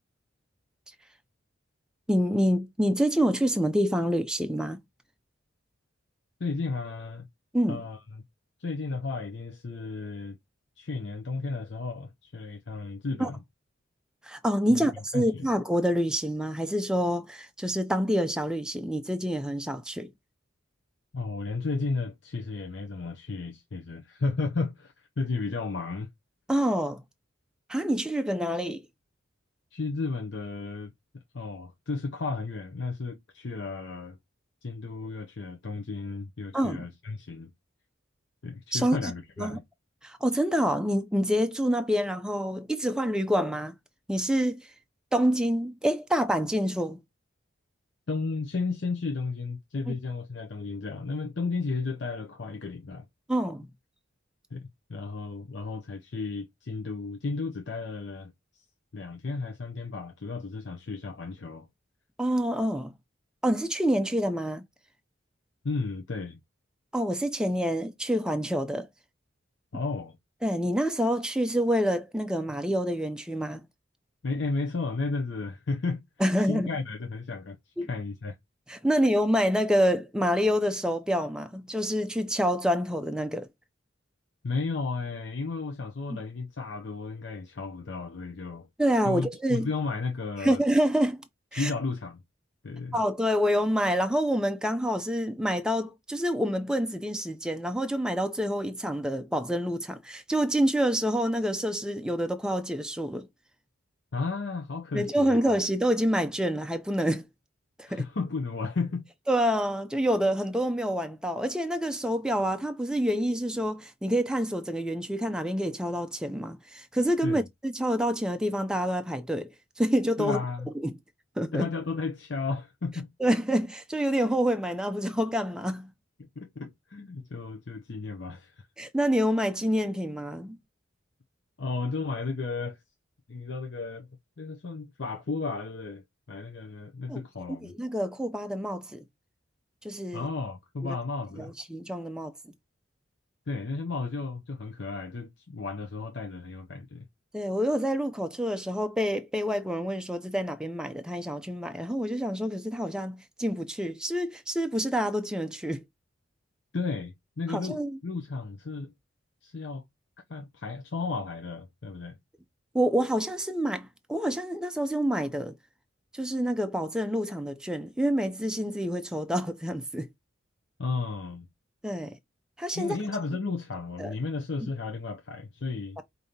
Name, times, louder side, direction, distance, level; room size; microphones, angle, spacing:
voice 1, 2.1-4.8 7.5-7.8 13.2-13.3 14.2-20.1 26.5-27.0 27.7-28.8 36.5-36.9 38.7-39.1 39.4-39.6 40.0-43.7 44.1-44.7 45.1-47.0 49.9-50.0 53.3-53.7 62.2-62.9 63.4-64.6 66.9-68.9 70.4-73.6 76.2-76.7 77.8-77.9 78.7-83.5 86.1-86.2 88.8-89.7 90.4-91.2 91.5-91.7 92.9-103.3 104.9-107.3 107.8-108.1 109.3-119.5 119.8-120.4 120.8-121.0 121.4-121.7 123.2-125.9 128.8-130.6 137.1-137.2 137.6-139.0 139.8-140.3 140.8-141.0 141.4-142.3 147.3-155.8 157.5-157.9 162.7-165.5 166.1-170.1 171.8-172.2 172.6-173.0 174.0-174.1 174.6-174.7 176.0-176.1, equal, 5° right, 0.4 m, -27 dB
voice 2, 6.4-7.2 7.7-8.2 8.6-10.4 10.8-13.4 14.7-14.9 15.1-15.5 21.1-26.1 29.7-34.2 34.6-37.5 38.4-39.6 48.1-53.0 54.5-58.6 58.9-61.7 65.6-66.4 69.7-70.2 74.2-76.0 76.5-77.6 77.9-78.4 84.4-88.7 89.0-90.6 91.5-92.2 92.6-93.0 104.1-105.5 107.9-109.1 117.2-117.4 120.2-120.7 121.5-123.1 126.2-128.7 131.6-132.8 133.3-134.1 134.4-137.7 140.1-141.5 143.5-147.1 156.7-158.9 159.4-159.8 160.3-162.2 170.8-171.5 172.7-176.0, left 4 dB, 60° left, 0.6 m, -33 dB
5.0 x 2.6 x 2.8 m
head